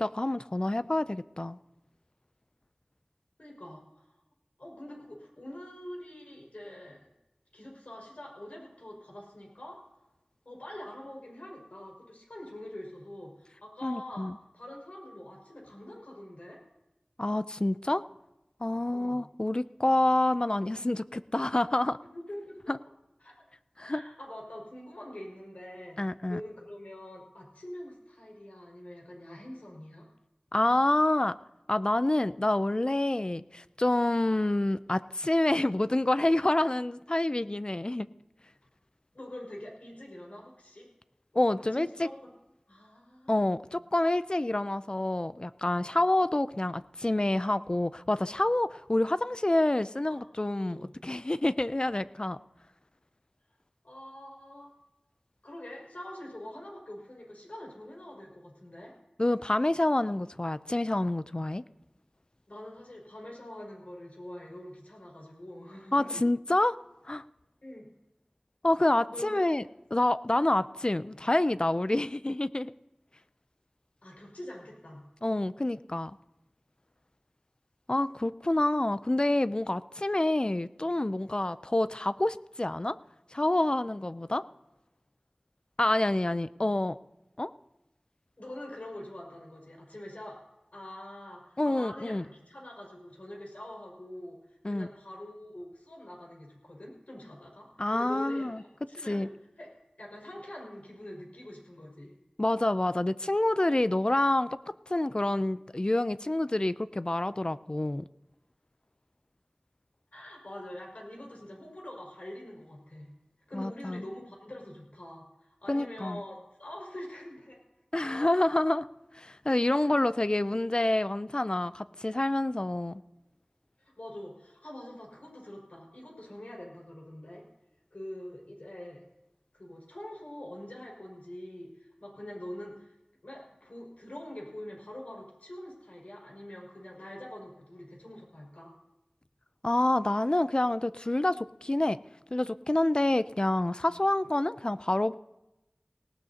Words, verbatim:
이따가 한번 전화해봐야 되겠다. 그러니까. 어, 근데 그 오늘이 이제 기숙사 시작 어제부터 받았으니까 어, 빨리 알아보긴 해야겠다. 그것도 시간이 정해져 있어서 그러니까. 아까 다른 사람들 뭐 아침에 강당 가던데. 아, 진짜? 아, 어. 우리 과만 아니었으면 좋겠다. 아, 맞다. 궁금한 게 있는데 응, 응. 너는 그러면 아침형 스타일이야? 아니면 약간 야행성이야? 아, 아, 나는, 나 원래 좀 아침에 모든 걸 해결하는 타입이긴 해. 너 그럼 되게 일찍 일어나 혹시? 어, 좀 아침 일찍, 수업? 어, 아, 조금 일찍 일어나서 약간 샤워도 그냥 아침에 하고, 맞아, 샤워, 우리 화장실 쓰는 거 좀 응. 어떻게 해야 될까? 아, 그러게. 샤워실 저거 하나밖에 없으니까 시간을 정해놔야 될 것 같은데? 너 밤에 샤워하는 거 좋아해? 아침에 샤워하는 거 좋아해? 나는 사실 밤에 샤워하는 거를 좋아해. 너무 귀찮아가지고. 아, 진짜? 응. 아, 그 너는? 아침에, 나, 나는 아침. 다행이다, 우리. 아, 겹치지 않겠다. 어, 그니까. 아, 그렇구나. 근데 뭔가 아침에 좀 뭔가 더 자고 싶지 않아? 샤워하는 거보다? 아, 아니, 아니, 아니. 어, 어? 너는 그런 걸 좋아한다는 거지. 아침에 샤워. 아, 아, 응, 나는 약간 응, 귀찮아가지고 저녁에 샤워하고 그냥 응. 바로 수업 나가는 게 좋거든? 좀 자다가. 근데 너는 아, 약간 그치. 아침에 해- 약간 상쾌한 기분을 느끼고 싶은 거지. 맞아, 맞아. 내 친구들이 너랑 똑같은 그런 유형의 친구들이 그렇게 말하더라고. 맞아. 약간 이것도 진짜 호불호가 갈리는 것 같아. 근데 우리 둘이 맞아. 너무 반대라서 좋다. 그니까. 아니면 싸웠을 텐데. 그래서 이런 걸로 되게 문제 많잖아. 같이 살면서. 맞아. 아, 맞아. 나 그것도 들었다. 이것도 정해야 된다 그러던데. 그, 이제, 그 뭐지, 청소 언제 할 건지, 막 그냥 너는 매, 보, 들어온 게 보이면 바로바로 치우는 스타일이야? 아니면 그냥 날 잡아놓고 우리 대청소 할까? 아, 나는 그냥 둘 다 좋긴 해. 둘 다 좋긴 한데, 그냥 사소한 거는 그냥 바로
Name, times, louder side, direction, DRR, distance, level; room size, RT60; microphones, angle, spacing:
voice 1, 0.0-1.6 13.8-14.3 17.2-18.0 18.6-22.0 22.7-22.8 23.8-24.0 26.0-26.4 30.5-31.3 31.7-38.1 41.4-42.1 43.3-52.4 59.2-61.6 65.9-66.8 67.1-67.2 68.6-69.6 69.9-72.7 75.2-76.2 77.9-83.0 83.3-84.4 85.8-87.0 87.4-87.5 91.6-92.2 94.6-94.9 97.8-98.6 99.1-99.3 102.4-104.6 104.9-108.0 113.5-114.0 115.7-116.2 117.9-118.9 119.2-123.0 139.6-142.0 142.3-145.1, left 1 dB, 40° left, 14 dB, 0.5 m, -27 dB
voice 2, 3.4-4.2 4.6-7.1 7.5-9.8 10.5-16.6 18.9-19.2 22.0-22.8 23.2-23.4 23.9-26.0 26.3-30.1 39.1-40.9 41.3-42.3 42.7-43.4 50.1-50.2 50.6-50.9 53.8-54.7 55.4-59.0 62.5-66.2 67.6-67.9 69.1-69.5 74.0-75.0 88.4-90.4 90.7-94.4 94.7-102.1 110.1-113.1 113.5-117.6 119.8-120.0 123.8-127.5 127.9-129.0 129.5-133.0 133.2-138.7, left 1 dB, 80° left, -2 dB, 5.5 m, -45 dB
19.0 x 17.5 x 2.9 m, 0.97 s
wide cardioid pair, 45°, 2 cm